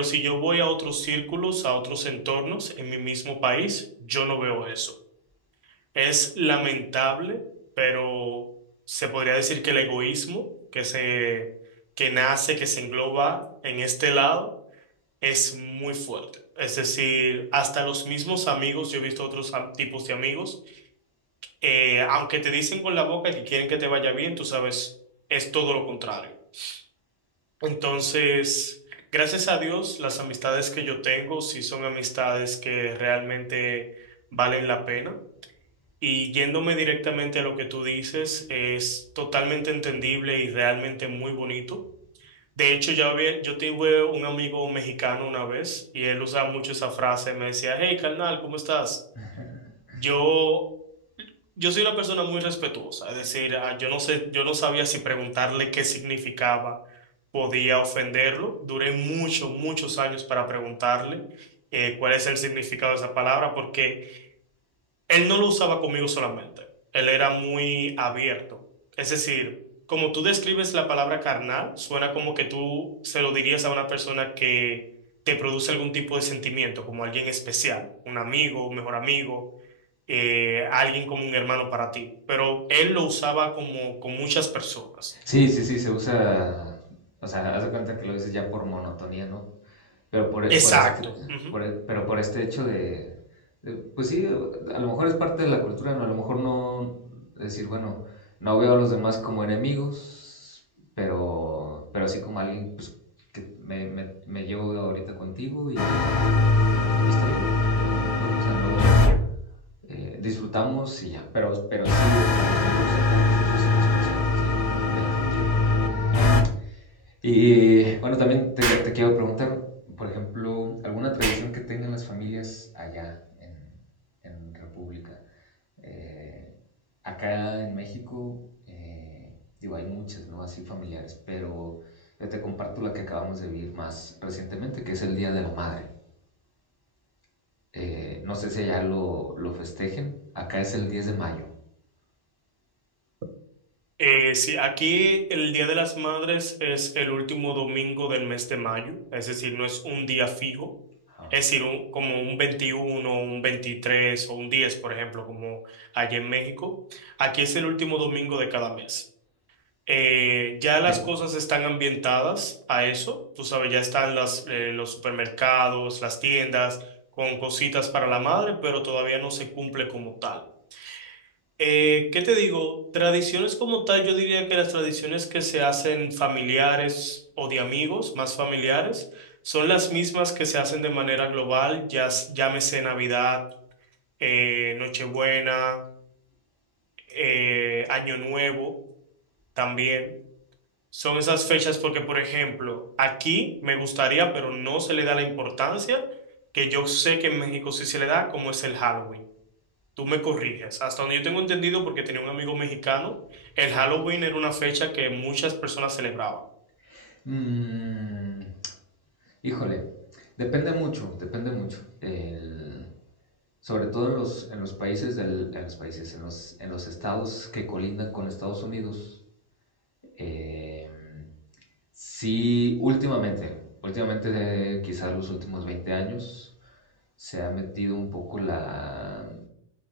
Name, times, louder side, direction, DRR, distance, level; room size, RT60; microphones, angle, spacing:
voice 1, 0.0-4.9 5.9-7.4 7.8-8.4 8.9-10.4 10.7-11.5 12.0-14.5 15.2-16.2 16.6-20.5 21.6-24.9 25.3-26.8 27.6-28.8 29.1-33.8 34.3-35.1 36.0-41.8 42.6-49.0 49.9-50.6 51.6-56.8 57.3-61.5 61.7-64.3 65.1-66.6 66.9-68.6 69.0-69.5 69.9-74.8 75.3-79.4 80.1-85.1 90.5-91.5 144.0-150.7 151.3-159.0 159.9-166.8 167.2-170.4 170.7-171.2 171.6-183.4 184.2-185.8 187.1-188.7 189.6-190.1 190.9-196.0 196.5-199.2 200.0-206.4, right 4 dB, 75° right, 7 dB, 0.9 m, -25 dB
voice 2, 49.2-49.6 49.9-50.0 85.1-86.8 87.2-89.4 89.7-89.8 90.1-90.8 91.5-93.1 93.6-96.9 97.4-97.9 98.4-100.6 101.0-102.9 103.6-106.3 107.0-107.5 107.9-109.1 109.9-114.6 114.9-115.6 116.7-116.8 117.2-119.6 120.0-123.6 124.2-125.2 125.8-126.4 127.0-128.3 128.7-129.3 129.6-131.7 132.2-135.8 137.7-141.5 151.1-151.3 160.8-160.9 206.9-208.5 209.4-209.8 210.2-212.8 213.6-219.2 220.2-221.3 222.0-223.6 223.8-226.5 227.2-229.4, equal, 25° left, 0 dB, 0.7 m, -28 dB
sound 1, 105.8-109.2 111.8-116.4, left 3 dB, 55° left, 0.4 m, -21 dB
Explosion, 118.6-119.0 121.2-121.5, right 5 dB, 55° right, 0.5 m, -26 dB
4.6 x 2.3 x 3.0 m, 0.67 s
omnidirectional pair, 1.1 m